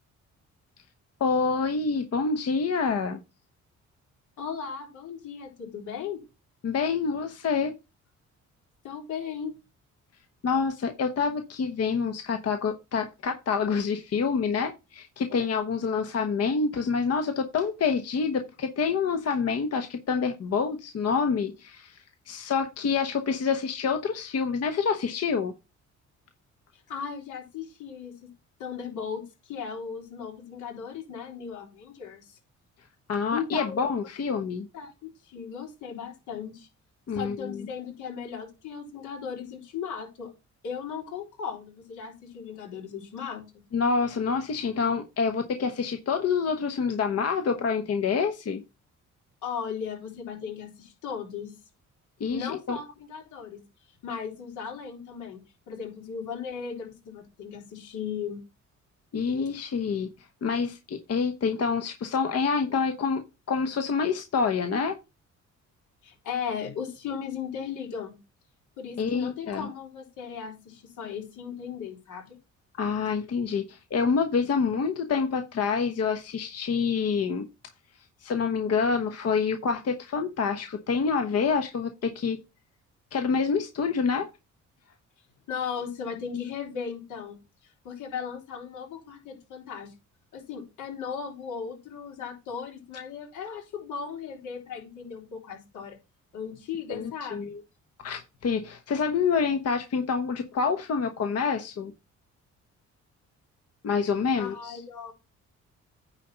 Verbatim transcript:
Oi, bom dia. Olá, bom dia, tudo bem? Bem, você? Estou bem. Nossa, eu tava aqui vendo uns catágo- tá- catálogos de filme, né? Que tem alguns lançamentos, mas nossa, eu tô tão perdida porque tem um lançamento, acho que Thunderbolts, o nome, só que acho que eu preciso assistir outros filmes, né? Você já assistiu? Ah, eu já assisti esses Thunderbolts, que é os Novos Vingadores, né? New Avengers. Ah, e é Então, bom o filme? gostei, gostei bastante. Só que estão Hum. dizendo que é melhor do que os Vingadores Ultimato. Eu não concordo. Você já assistiu Vingadores Ultimato? Nossa, não assisti. Então, é, eu vou ter que assistir todos os outros filmes da Marvel para entender esse? Olha, você vai ter que assistir todos. Ixi, Não então. só os Vingadores, mas os além também. Por exemplo, Viúva Negra, você vai ter que assistir. Ixi, mas eita, então, tipo, são, é, ah, então é como, como se fosse uma história, né? É, os filmes interligam. Por isso que não tem Eita, como você assistir só esse e entender, sabe? ah, entendi. É uma vez há muito tempo atrás eu assisti, se eu não me engano, foi o Quarteto Fantástico. Tem a ver? Acho que eu vou ter que, que é do mesmo estúdio, né? Nossa, você vai ter que rever então, porque vai lançar um novo Quarteto Fantástico. Assim, é novo, outros atores, mas eu, eu acho bom rever para entender um pouco a história antiga, Entendi. sabe? Entendi. Você sabe me orientar, tipo, então, de qual filme eu começo? Mais ou menos? Ai, ó.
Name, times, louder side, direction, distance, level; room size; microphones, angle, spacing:
voice 1, 1.2-3.2 6.6-7.7 10.4-25.5 33.1-34.7 37.1-37.7 43.7-48.6 52.2-52.8 59.1-60.1 60.4-65.0 69.0-69.7 72.8-77.5 78.2-82.4 83.1-84.3 96.9-97.6 98.0-101.9 103.8-104.8, left 5 dB, 55° left, 1.1 m, -27 dB
voice 2, 4.4-6.2 8.8-9.5 26.9-28.3 28.6-32.4 33.3-33.8 34.7-36.7 37.1-40.3 40.6-43.4 49.4-51.6 52.3-53.6 54.0-55.4 55.7-58.4 66.0-68.2 68.8-72.4 85.5-87.4 87.6-89.9 90.3-96.0 96.3-97.6 104.4-105.1, left 7 dB, 85° left, 3.8 m, -37 dB
9.6 x 3.9 x 5.7 m
cardioid pair, 90°, 30 cm